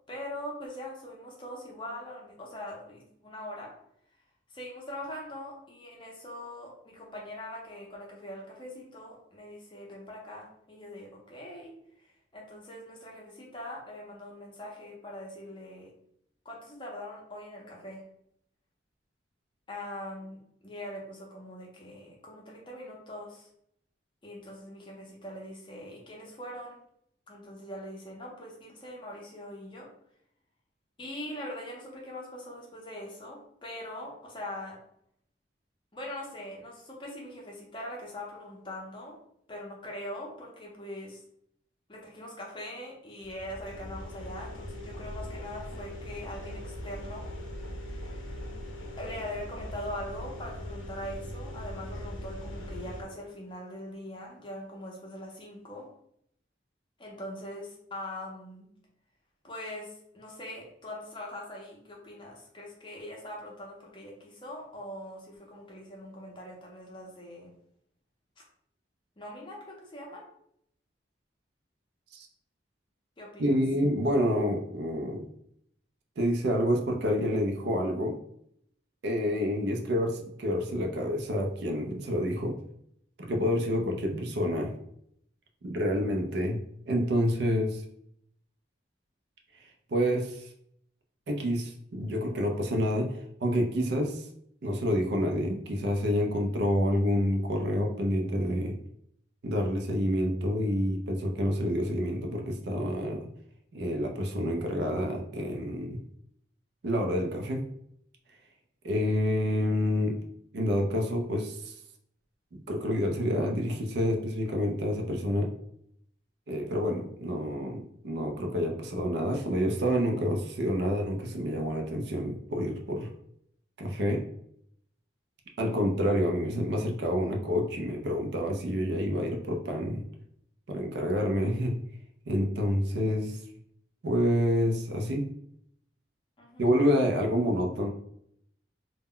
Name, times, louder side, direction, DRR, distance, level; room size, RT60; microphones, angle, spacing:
voice 1, 0.1-3.7 4.5-15.9 16.4-18.0 19.7-23.5 24.2-26.8 27.3-29.9 31.0-34.8 35.9-39.2 39.5-41.2 41.9-47.3 47.8-48.4 48.9-55.9 57.0-58.7 59.4-67.5 68.4-68.5 69.2-70.3 73.2-73.6 136.4-136.6, left 1 dB, 25° left, -2 dB, 0.6 m, -42 dB
sound 1, 43.2-53.0, left 1 dB, 85° left, 0.6 m, -40 dB
voice 2, 73.4-75.2 76.2-78.2 79.0-82.6 83.2-84.7 85.6-87.8 89.9-90.5 91.3-94.3 94.6-98.8 99.4-103.3 103.7-106.0 106.8-107.6 108.8-110.2 110.5-111.7 112.5-115.5 116.5-123.1 123.8-124.2 125.6-130.0 130.7-131.8 132.3-133.4 134.0-135.3 136.6-137.9, equal, 60° right, 3 dB, 0.4 m, -28 dB
2.1 x 2.0 x 3.6 m, 0.71 s
head